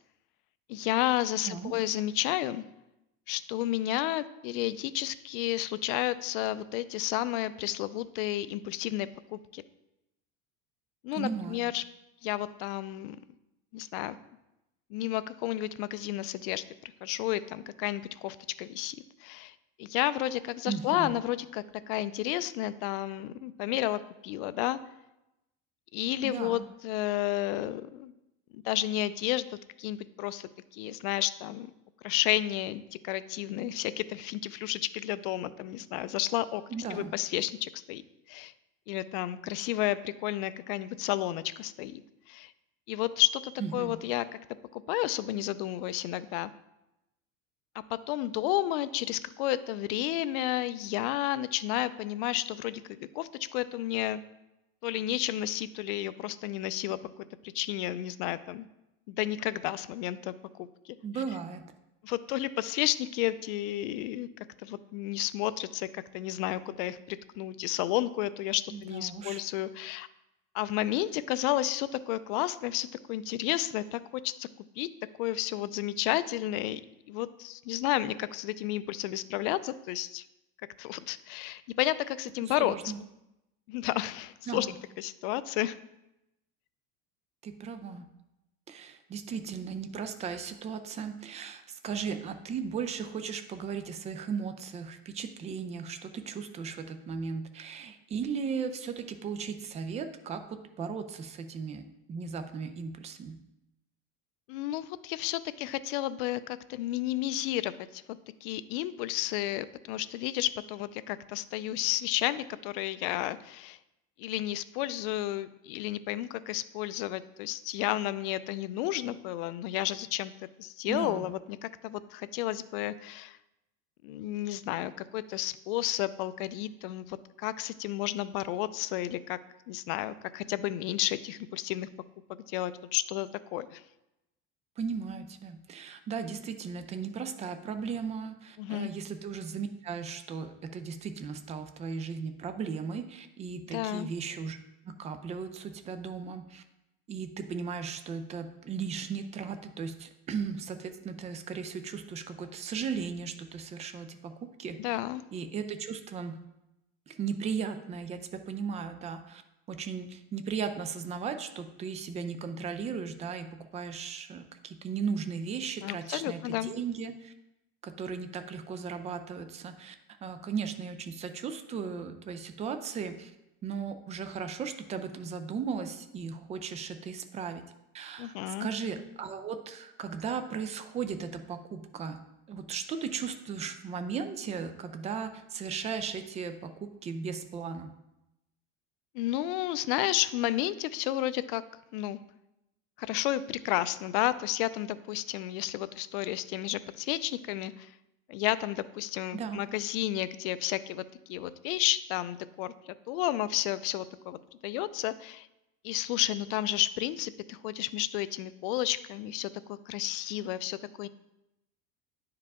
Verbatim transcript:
Я за Так. собой замечаю, что у меня периодически случаются вот эти самые пресловутые импульсивные покупки. Ну, например, Понимаю. я вот там, не знаю, мимо какого-нибудь магазина с одеждой прохожу, и там какая-нибудь кофточка висит. И я вроде как зашла, она Мгм. вроде как такая интересная, там, померила, купила, да. Или Да. вот, э, даже не одежда, вот какие-нибудь просто такие, знаешь, там, украшения декоративные, всякие там финтифлюшечки для дома, там, не знаю, зашла, о, красивый Да. подсвечничек стоит. Или там красивая, прикольная какая-нибудь солоночка стоит. И вот что-то такое вот Мгм. я как-то покупаю, особо не задумываясь иногда. А потом дома, через какое-то время, я начинаю понимать, что вроде как и кофточку эту мне то ли нечем носить, то ли ее просто не носила по какой-то причине, не знаю, там, да никогда с момента покупки. Бывает. Вот то ли подсвечники эти как-то вот не смотрятся, и как-то не знаю, куда их приткнуть, и солонку эту я что-то не Да уж. использую. А в моменте казалось все такое классное, все такое интересное, так хочется купить, такое все вот замечательное. И вот не знаю мне, как с этими импульсами справляться, то есть как-то вот непонятно, как с этим бороться. Сложно. Да, Да, сложная такая ситуация. ты права. Действительно, непростая ситуация. Скажи, а ты больше хочешь поговорить о своих эмоциях, впечатлениях, что ты чувствуешь в этот момент? Или все-таки получить совет, как вот бороться с этими внезапными импульсами? Ну вот я все-таки хотела бы как-то минимизировать вот такие импульсы, потому что, видишь, потом вот я как-то остаюсь с вещами, которые я или не использую, или не пойму, как использовать. То есть явно мне это не нужно было, но я же зачем-то это сделала. Да. Вот мне как-то вот хотелось бы, м, не знаю, какой-то способ, алгоритм, вот как с этим можно бороться, или как, не знаю, как хотя бы меньше этих импульсивных покупок делать, вот что-то такое. Понимаю тебя. Да, действительно, это непростая проблема. Э, Мгм. Если ты уже замечаешь, что это действительно стало в твоей жизни проблемой, и такие Да. вещи уже накапливаются у тебя дома, и ты понимаешь, что это лишние траты, то есть, соответственно, ты, скорее всего, чувствуешь какое-то сожаление, что ты совершила эти покупки, Да. и это чувство неприятное, я тебя понимаю, да. Очень неприятно осознавать, что ты себя не контролируешь, да, и покупаешь э, какие-то ненужные вещи, тратишь на Абсолютно, это да. деньги, которые не так легко зарабатываются. А, Конечно, я очень сочувствую твоей ситуации, но уже хорошо, что ты об этом задумалась и хочешь это исправить. Мгм. Скажи, а вот когда происходит эта покупка, вот что ты чувствуешь в моменте, когда совершаешь эти покупки без плана? Ну, знаешь, в моменте все вроде как, ну, хорошо и прекрасно, да. То есть я там, допустим, если вот история с теми же подсвечниками, я там, допустим, в Да, магазине, где всякие вот такие вот вещи, там декор для дома, все всё вот такое вот продается. И слушай, ну там же ж, в принципе, ты ходишь между этими полочками, все такое красивое, все такое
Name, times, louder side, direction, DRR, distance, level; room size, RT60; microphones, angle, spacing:
voice 1, 0.7-2.6 3.3-9.6 11.0-11.8 12.2-13.2 13.7-14.2 14.9-24.8 25.9-28.1 28.5-31.7 32.0-36.6 36.9-38.0 38.3-38.5 38.9-42.0 42.3-42.5 42.9-44.3 44.7-46.5 47.9-54.2 54.8-57.0 57.4-58.7 59.1-61.0 62.0-64.3 64.6-70.1 70.5-74.5 74.8-74.9 75.2-76.8 77.1-80.2 80.8-82.9 83.7-84.7 85.0-85.8 104.5-108.0 108.4-113.8 114.2-120.3 120.6-123.4 124.0-129.4 129.7-131.9 132.3-133.8 138.6-138.9 143.7-144.1 154.8-155.2 165.8-166.7 178.2-178.7 189.1-191.6 191.9-192.2 193.0-197.9 198.3-205.5 205.8-211.1, left 15 dB, 65° left, 15 dB, 0.5 m, -32 dB
voice 2, 11.2-11.7 20.6-21.1 26.2-26.6 36.7-37.1 43.6-43.9 61.0-61.6 68.7-69.4 82.6-83.0 84.5-84.7 87.4-88.1 88.7-101.8 102.1-103.4 120.9-121.3 134.8-144.6 144.8-146.6 147.1-155.0 155.3-156.4 157.1-159.4 159.7-167.3 167.8-170.0 170.2-173.3 173.6-177.6 177.9-182.2 182.5-186.7 187.0-187.9 199.3-199.6, right 6 dB, 20° right, 9 dB, 0.5 m, -36 dB
9.8 x 4.8 x 3.6 m, 0.90 s
supercardioid pair, 145°, 30 cm